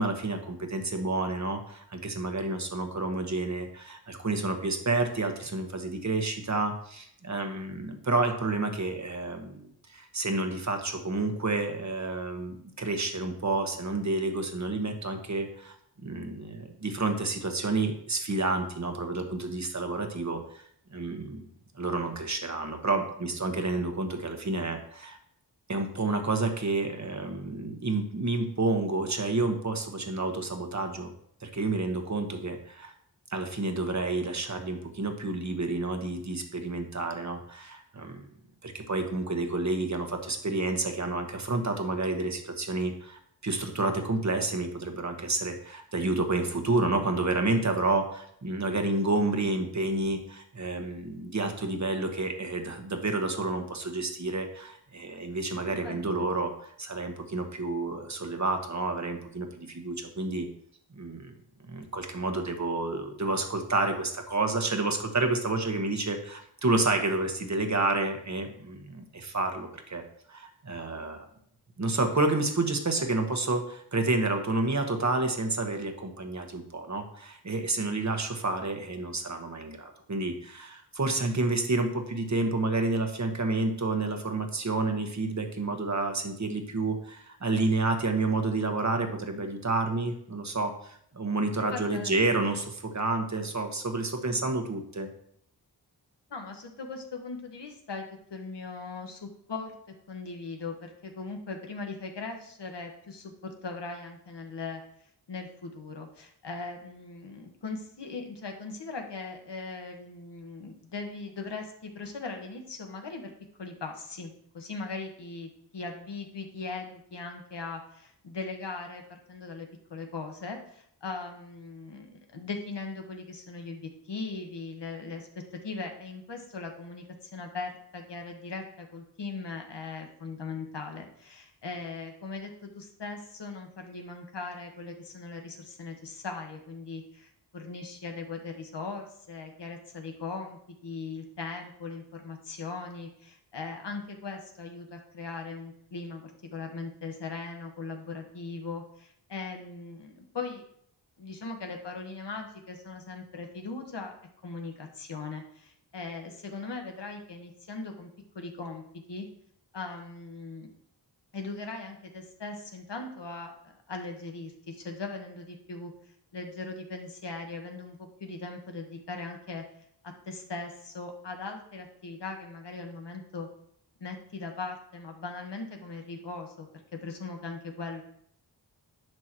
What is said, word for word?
alla fine ha competenze buone, no, anche se magari non sono ancora omogenee. Alcuni sono più esperti, altri sono in fase di crescita, ehm, però il problema è che, ehm, se non li faccio comunque, ehm, crescere un po', se non delego, se non li metto anche, mhmm, di fronte a situazioni sfidanti, no, proprio dal punto di vista lavorativo, ehm, loro non cresceranno. Però mi sto anche rendendo conto che alla fine è è un po' una cosa che, ehm, im mi impongo, cioè io un po' sto facendo autosabotaggio, perché io mi rendo conto che alla fine dovrei lasciarli un pochino più liberi, no, di di sperimentare, no, ehm, perché poi comunque dei colleghi che hanno fatto esperienza, che hanno anche affrontato magari delle situazioni più strutturate e complesse, mi potrebbero anche essere d'aiuto poi in futuro, no, quando veramente avrò, mhmm, magari ingombri e impegni, ehm, di alto livello che, ehm, da davvero da solo non posso gestire, e invece magari avendo Certo. loro sarei un pochino più sollevato, no, avrei un pochino più di fiducia. Quindi, mhmm, in qualche modo devo devo ascoltare questa cosa, cioè devo ascoltare questa voce che mi dice: "Tu lo sai che dovresti delegare e mhmm, e farlo", perché, ehm, non so, quello che mi sfugge spesso è che non posso pretendere autonomia totale senza averli accompagnati un po', no, e se non li lascio fare, eh, non saranno mai in grado. Quindi forse anche investire un po' più di tempo magari nell'affiancamento, nella formazione, nei feedback, in modo da sentirli più allineati al mio modo di lavorare potrebbe aiutarmi, non lo so, un monitoraggio Guarda leggero, non soffocante, so sto le sto pensando tutte. No, ma sotto questo punto di vista hai tutto il mio supporto e condivido, perché comunque prima li fai crescere, più supporto avrai anche nel, nel futuro. Ehm, consi- cioè, considera che ehm, devi- dovresti procedere all'inizio magari per piccoli passi, così magari ti, ti abitui, ti educhi anche a delegare partendo dalle piccole cose uhm, definendo quelli che sono gli obiettivi, le le aspettative e in questo la comunicazione aperta, chiara e diretta col team è fondamentale. Ehm, come hai detto tu stesso, non fargli mancare quelle che sono le risorse necessarie, quindi fornisci adeguate risorse, chiarezza dei compiti, il tempo, le informazioni. Ehm, anche questo aiuta a creare un clima particolarmente sereno, collaborativo. Ehm, poi diciamo che le paroline magiche sono sempre fiducia e comunicazione. Ehm, secondo me vedrai che iniziando con piccoli compiti, uhm, educherai anche te stesso intanto a alleggerirti, cioè già vedendoti più leggero di pensieri, avendo un po' più di tempo da dedicare anche a te stesso, ad altre attività che magari al momento metti da parte, ma banalmente come il riposo, perché presumo che anche quello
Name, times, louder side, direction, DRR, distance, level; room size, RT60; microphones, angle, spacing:
voice 1, 0.0-15.8 16.0-20.6 20.9-21.5 21.7-25.2 25.7-31.1 31.4-32.9 33.3-38.3 38.6-60.5 61.0-61.3 61.7-70.0 70.3-71.3 71.8-95.1, right 2 dB, 40° right, 5 dB, 1.4 m, -30 dB
voice 2, 55.8-56.3 91.7-92.1 96.3-99.7 100.1-104.8 105.3-113.3 113.6-125.3 125.6-150.6 151.2-154.1 154.4-158.1 158.3-158.8 159.1-159.3 159.7-160.7 161.3-165.9 166.3-169.6 170.0-173.5 174.0-178.0, left 3 dB, 75° left, 3 dB, 1.5 m, -39 dB
11.0 x 6.1 x 3.1 m, 0.68 s
cardioid pair, 50°, 42 cm